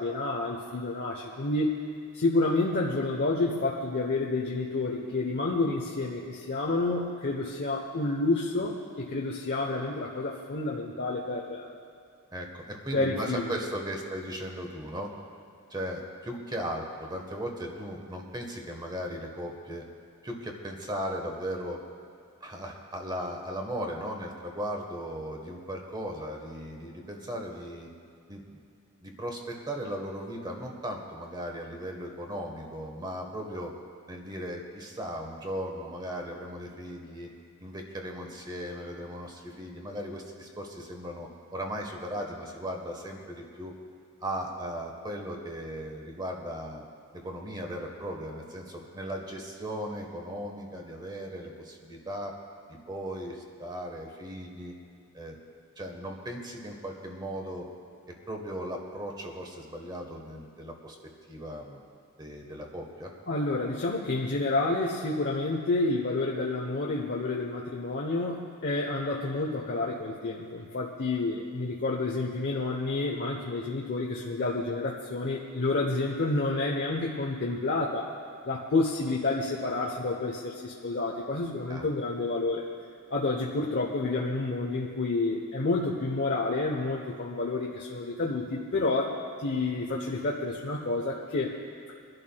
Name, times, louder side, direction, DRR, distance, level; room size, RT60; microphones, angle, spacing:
voice 1, 0.0-1.7 2.1-11.7 12.9-13.6 63.3-78.1 78.5-82.6 83.1-91.5, left 2 dB, 50° left, -1 dB, 0.8 m, -29 dB
voice 2, 12.3-15.1 15.7-19.8 20.2-21.8 22.4-27.9 28.3-28.6 29.0-33.7 34.1-37.3 37.6-43.7 44.2-46.8 47.1-52.3 52.7-54.7 55.1-55.4 55.8-57.7 58.1-61.0 61.3-61.8 62.2-63.1 81.7-81.9, equal, 20° right, 1 dB, 1.1 m, -37 dB
27.5 x 11.0 x 2.3 m, 2.4 s
head